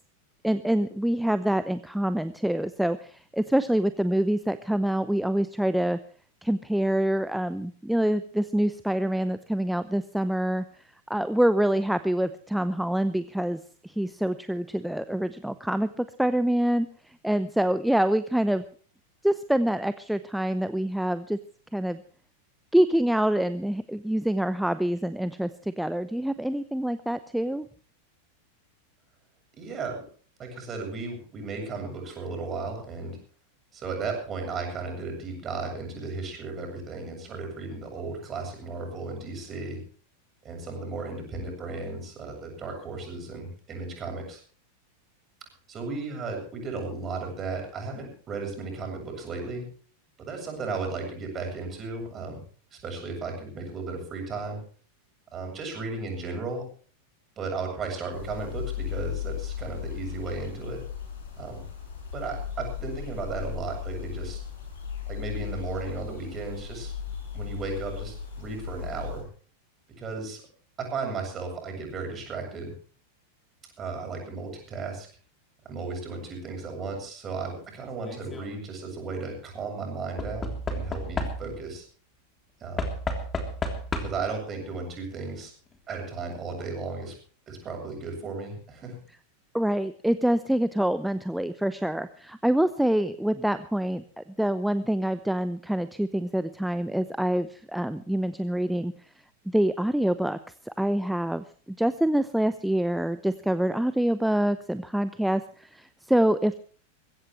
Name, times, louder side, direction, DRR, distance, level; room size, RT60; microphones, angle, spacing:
voice 1, 0.4-6.0 6.4-10.6 11.1-18.6 19.2-21.4 21.7-22.0 22.7-27.7 89.5-98.9 99.5-100.4 100.7-101.4 101.8-106.6, right 1 dB, ahead, 13 dB, 0.7 m, -26 dB
voice 2, 29.6-30.0 30.4-33.2 33.7-39.8 40.4-44.4 45.7-49.6 50.2-52.4 52.7-54.6 55.3-56.6 57.4-60.8 61.4-61.6 62.1-64.4 65.1-66.9 67.3-69.3 70.0-70.4 70.8-72.7 73.8-75.1 75.6-81.8 82.6-82.9 83.9-85.5 85.9-87.1 87.5-89.0, right 4 dB, 25° right, 2 dB, 7.8 m, -35 dB
sound 1, 58.1-69.2, left 8 dB, 65° left, 7.2 m, -36 dB
Knock / Wood, 78.0-78.5 80.2-81.7 82.8-84.4 85.4-85.5 85.7-85.8, left 1 dB, 20° left, 3.2 m, -32 dB
21.5 x 16.5 x 3.2 m, 0.44 s
figure-of-eight pair, 90°, 0 cm